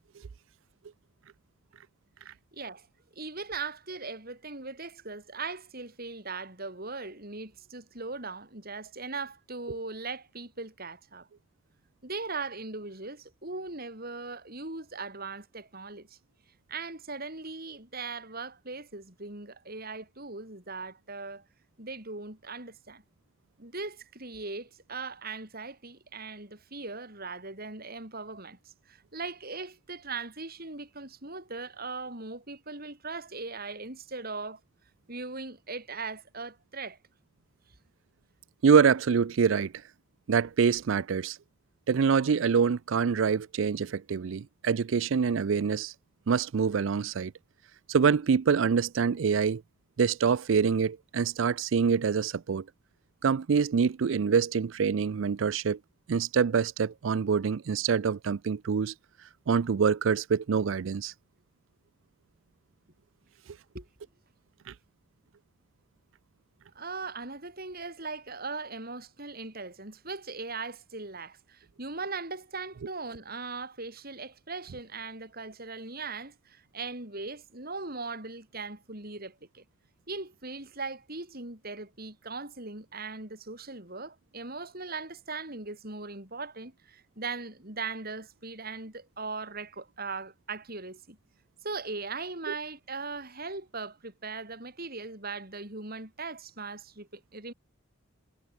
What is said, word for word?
Yes, even after everything we discussed, I still feel that the world needs to slow down just enough to let people catch up. There are individuals who never used advanced technology, and suddenly their workplaces bring A I tools that uh, they don't understand. This creates uh, anxiety and the fear rather than the empowerment. Like if the transition becomes smoother, uh, more people will trust A I instead of viewing it as a threat. You are absolutely right. That pace matters. Technology alone can't drive change effectively. Education and awareness must move alongside. So, when people understand A I, they stop fearing it and start seeing it as a support. Companies need to invest in training, mentorship, and step by step onboarding instead of dumping tools onto workers with no guidance. Uh, another thing is like uh, emotional intelligence, which A I still lacks. Human understand tone, uh, facial expression, and the cultural nuance in ways no model can fully replicate. In fields like teaching, therapy, counseling, and the social work, emotional understanding is more important than than the speed and or reco- uh, accuracy. So A I might uh, help uh, prepare the materials, but the human touch must rep- remain.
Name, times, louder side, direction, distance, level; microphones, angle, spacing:
voice 1, 2.5-2.9 3.1-11.3 12.0-16.2 16.7-21.4 21.8-23.0 23.6-34.6 35.1-37.0 63.7-63.8 66.7-79.6 80.1-91.2 91.6-97.5, right 3 dB, 50° right, 6.6 m, -39 dB
voice 2, 38.6-39.7 40.3-41.4 41.9-45.9 46.3-47.3 47.9-49.6 50.0-52.6 53.2-55.8 56.1-58.9 59.5-61.1 92.5-92.6, right 6 dB, 70° right, 0.4 m, -25 dB
head